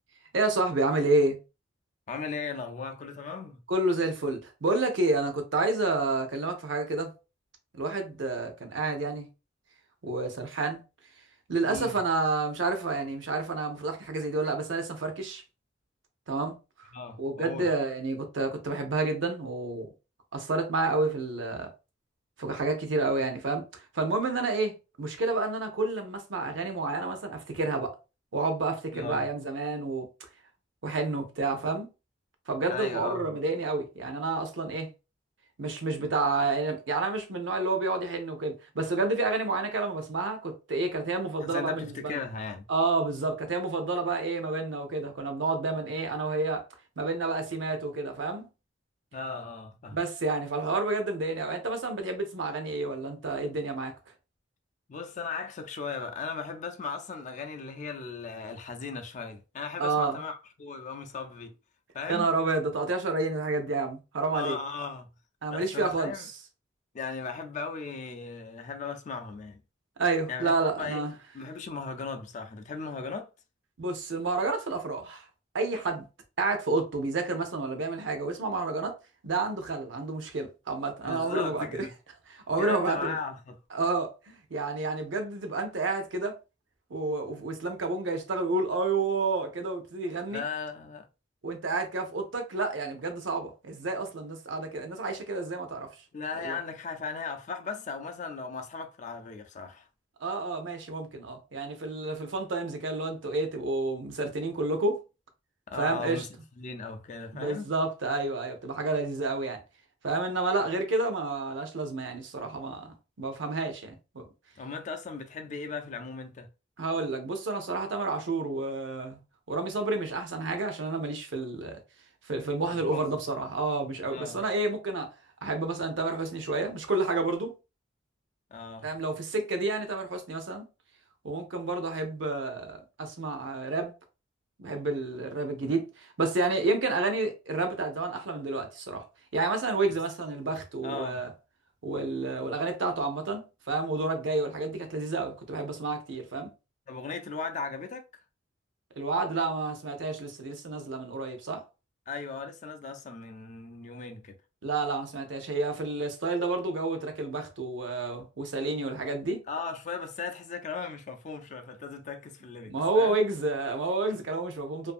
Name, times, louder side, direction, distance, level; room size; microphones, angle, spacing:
voice 1, 0.3-1.4 3.7-7.1 7.7-9.3 10.0-10.8 11.5-15.4 16.3-16.5 17.2-19.9 20.3-21.7 22.4-27.9 28.3-30.1 30.8-31.9 32.5-34.9 35.6-42.2 42.7-46.6 47.0-48.5 49.9-53.9 59.8-60.2 62.1-64.6 65.4-66.1 70.0-71.1 73.8-75.2 75.5-76.0 76.4-78.9 79.2-81.9 82.3-83.2 83.7-86.3 86.9-90.4 91.4-95.9 96.4-96.6 100.2-105.0 105.8-106.2 107.3-109.6 110.0-114.2 116.8-119.2 119.5-121.8 122.3-125.1 125.4-127.5 128.8-130.7 131.2-133.9 134.6-139.0 139.3-141.3 141.8-146.5 149.0-151.6 154.6-159.4 162.7-164.9, right 3 dB, 80° right, 0.7 m, -30 dB
voice 2, 2.1-3.6 11.6-12.0 16.9-17.7 28.9-29.2 32.7-33.2 41.4-42.6 49.1-50.0 54.9-61.5 61.9-62.3 64.3-65.1 65.5-66.3 66.9-69.6 70.3-71.0 71.3-73.3 81.0-81.9 82.6-83.6 90.3-91.1 96.1-99.9 105.7-106.3 106.6-107.7 114.6-116.5 122.7-123.1 124.1-124.4 128.5-128.9 140.8-141.2 146.9-148.1 152.1-154.4 159.5-163.2 164.1-164.2, left 5 dB, 40° left, 0.4 m, -37 dB
2.6 x 2.5 x 2.3 m
head